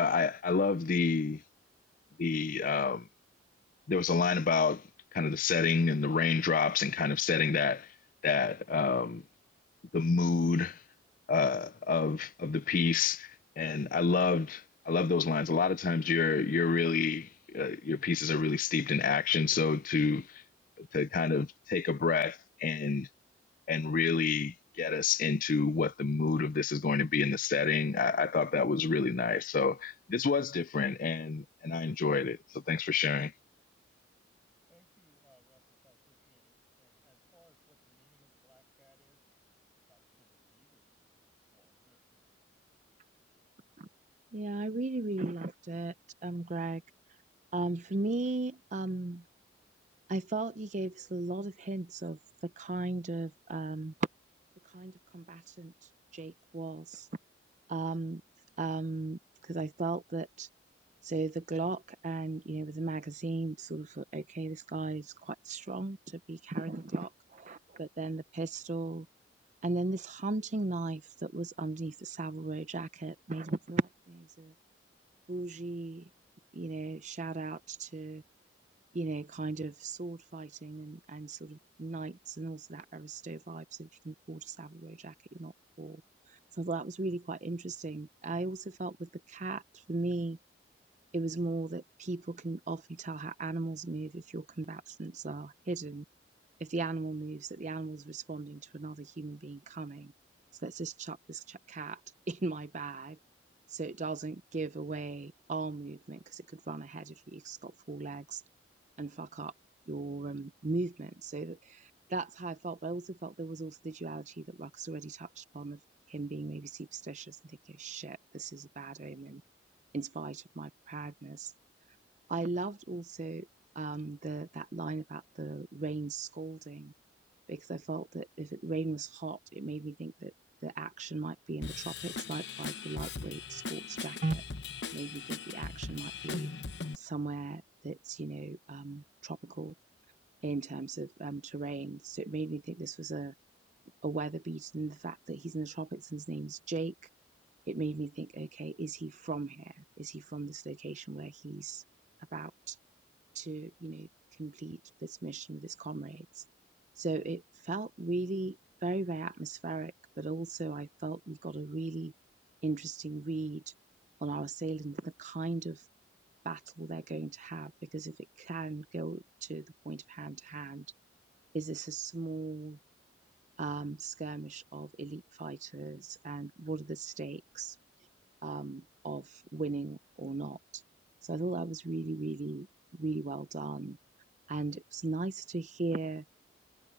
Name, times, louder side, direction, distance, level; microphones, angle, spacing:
voice 1, 0.0-1.4 2.2-3.1 3.9-4.8 5.1-7.9 8.2-9.2 9.9-10.8 11.3-20.3 20.8-23.1 23.7-33.3, left 5 dB, 45° left, 0.5 m, -29 dB
voice 2, 34.7-39.3 39.9-41.2 41.5-42.5, equal, ahead, 6.9 m, -69 dB
voice 3, 44.3-45.9 46.2-46.8 47.5-49.2 50.1-53.9 54.6-57.1 57.7-58.2 58.6-60.5 61.0-69.1 69.6-74.5 75.3-76.1 76.5-78.2 78.9-85.5 85.8-86.0 86.3-90.4 91.1-96.0 96.6-100.1 100.5-102.0 102.3-103.2 103.7-108.4 109.0-109.5 109.9-115.8 116.1-119.4 119.9-121.5 122.3-123.5 123.7-126.9 127.5-130.3 130.6-134.4 134.9-136.5 137.0-139.7 140.4-143.3 144.0-146.9 147.7-151.8 152.3-152.8 153.3-154.1 154.4-156.4 157.0-162.1 162.6-163.7 164.2-165.9 166.4-170.9 171.5-172.8 173.6-177.8 178.4-180.8 181.2-182.7 182.9-184.0 184.5-186.2, right 3 dB, 40° right, 0.6 m, -38 dB
Drum kit / Drum, 131.6-136.9, left 5 dB, 70° left, 0.9 m, -40 dB
head